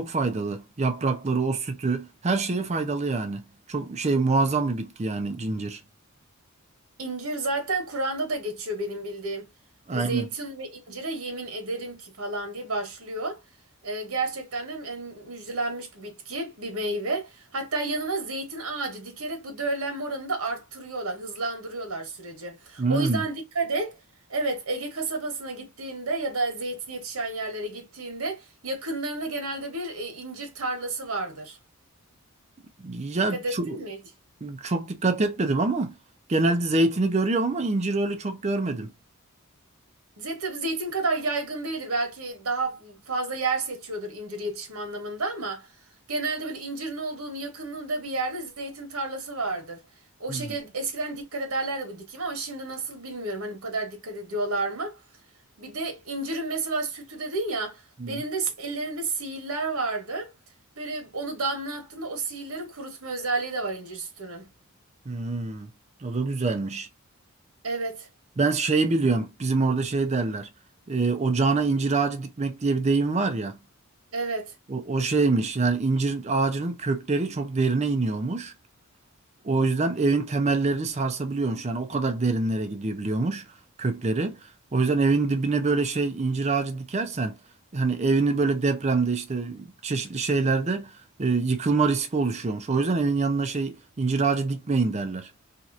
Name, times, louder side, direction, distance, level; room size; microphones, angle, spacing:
voice 1, 0.0-5.8 9.9-10.3 22.8-23.2 32.8-33.8 34.4-35.9 36.3-38.9 50.3-50.4 58.0-58.2 65.1-65.7 66.0-66.9 68.4-70.5 70.9-73.6 74.7-78.5 79.4-83.5 83.8-87.4 87.7-90.9 91.2-95.3, right 3 dB, 30° right, 0.5 m, -25 dB
voice 2, 7.0-9.5 9.9-13.4 13.8-24.0 24.3-31.6 33.2-34.0 40.2-45.7 46.1-49.8 50.2-55.0 55.6-60.3 60.8-64.5 67.6-68.1 74.1-74.5, right 2 dB, 85° right, 1.2 m, -31 dB
3.0 x 2.9 x 2.4 m
head